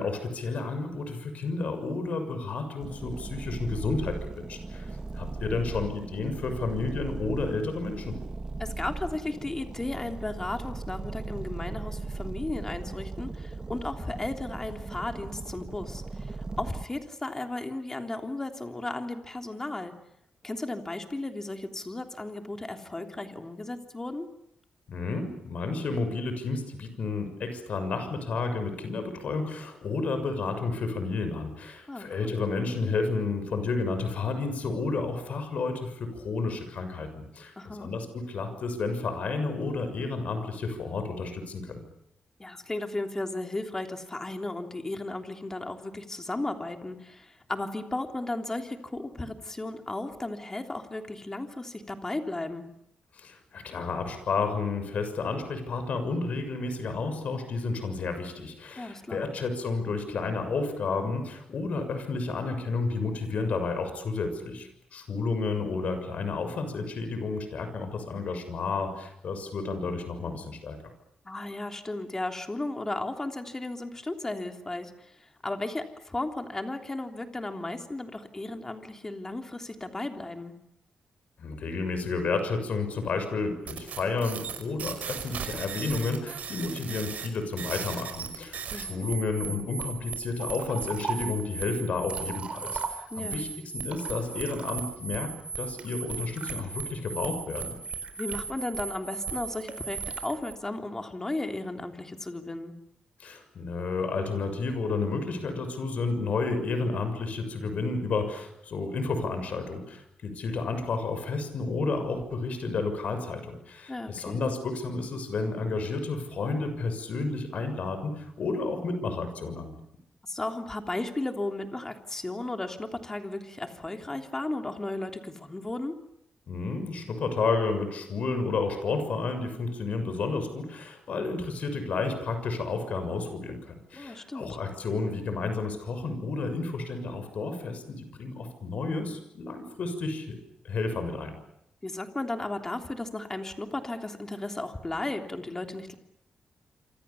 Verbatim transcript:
Auch spezielle Angebote für Kinder oder Beratung zur psychischen Gesundheit gewünscht. Habt ihr denn schon Ideen für Familien oder ältere Menschen? Es gab tatsächlich die Idee, einen Beratungsnachmittag im Gemeindehaus für Familien einzurichten und auch für Ältere einen Fahrdienst zum Bus. Oft fehlt es da aber irgendwie an der Umsetzung oder an dem Personal. Kennst du denn Beispiele, wie solche Zusatzangebote erfolgreich umgesetzt wurden? Mhm. Manche mobile Teams, die bieten extra Nachmittage mit Kinderbetreuung oder Beratung für Familien an. Ah, Für cool. ältere Menschen helfen von dir genannte Fahrdienste oder auch Fachleute für chronische Krankheiten. Aha. Besonders gut klappt es, wenn Vereine oder Ehrenamtliche vor Ort unterstützen können. Ja, es klingt auf jeden Fall sehr hilfreich, dass Vereine und die Ehrenamtlichen dann auch wirklich zusammenarbeiten. Aber wie baut man dann solche Kooperationen auf, damit Helfer auch wirklich langfristig dabei bleiben? Ja, klare Absprachen, feste Ansprechpartner und regelmäßiger Austausch, die sind schon sehr wichtig. Ja, das glaube ich. Wertschätzung durch kleine Aufgaben oder öffentliche Anerkennung, die motivieren dabei auch zusätzlich. Schulungen oder kleine Aufwandsentschädigungen stärken auch das Engagement. Das wird dann dadurch nochmal ein bisschen stärker. Ah ja, stimmt. Ja, Schulung oder Aufwandsentschädigungen sind bestimmt sehr hilfreich. Aber welche Form von Anerkennung wirkt dann am meisten, damit auch Ehrenamtliche langfristig dabei bleiben? Regelmäßige Wertschätzung, zum Beispiel durch Feiern oder öffentliche Erwähnungen, die motivieren viele zum Weitermachen. Schulungen und unkomplizierte Aufwandsentschädigungen, die helfen da auch ebenfalls. Am Ja. wichtigsten ist, dass Ehrenamt merkt, dass ihre Unterstützung auch wirklich gebraucht werden. Wie macht man denn dann am besten auf solche Projekte aufmerksam, um auch neue Ehrenamtliche zu gewinnen? Eine Alternative oder eine Möglichkeit dazu sind, neue Ehrenamtliche zu gewinnen über so Infoveranstaltungen, gezielte Ansprache auf Festen oder auch Berichte in der Lokalzeitung. Ja, okay. Besonders wirksam ist es, wenn engagierte Freunde persönlich einladen oder auch Mitmachaktionen anbieten. Hast du auch ein paar Beispiele, wo Mitmachaktionen oder Schnuppertage wirklich erfolgreich waren und auch neue Leute gewonnen wurden? Mhm. Schnuppertage mit Schulen oder auch Sportvereinen, die funktionieren besonders gut, weil Interessierte gleich praktische Aufgaben ausprobieren können. Ja, Auch stimmt. Aktionen wie gemeinsames Kochen oder Infostände auf Dorffesten, die bringen oft Neues, langfristig Helfer mit ein. Wie sorgt man dann aber dafür, dass nach einem Schnuppertag das Interesse auch bleibt und die Leute nicht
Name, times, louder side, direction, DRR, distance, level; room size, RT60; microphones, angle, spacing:
voice 1, 0.0-8.1 24.9-41.8 53.1-70.8 81.4-93.5 93.7-95.3 95.6-97.7 103.2-119.7 126.5-140.4 140.6-141.3, left 3 dB, 65° left, 8 dB, 6.7 m, -31 dB
sound 1, 2.8-16.9, right 3 dB, 25° right, 1.3 m, -38 dB
voice 2, 8.6-19.9 20.4-24.3 31.9-32.4 37.6-37.9 42.4-52.6 58.8-59.4 71.3-80.5 88.7-89.1 93.1-93.4 98.2-102.7 113.9-114.4 120.2-126.0 133.9-134.5 141.8-145.9, left 2 dB, 20° left, 5 dB, 3.4 m, -35 dB
sound 2, 83.7-100.5, right 6 dB, 75° right, 5.2 m, -37 dB
Liquid, 90.4-91.4 91.9-93.4 93.9-95.1 95.8-96.6 97.2-98.8 99.6-100.3, right 5 dB, 50° right, 4.5 m, -39 dB
27.5 x 25.5 x 7.2 m, 0.80 s
cardioid pair, 115°, 3 cm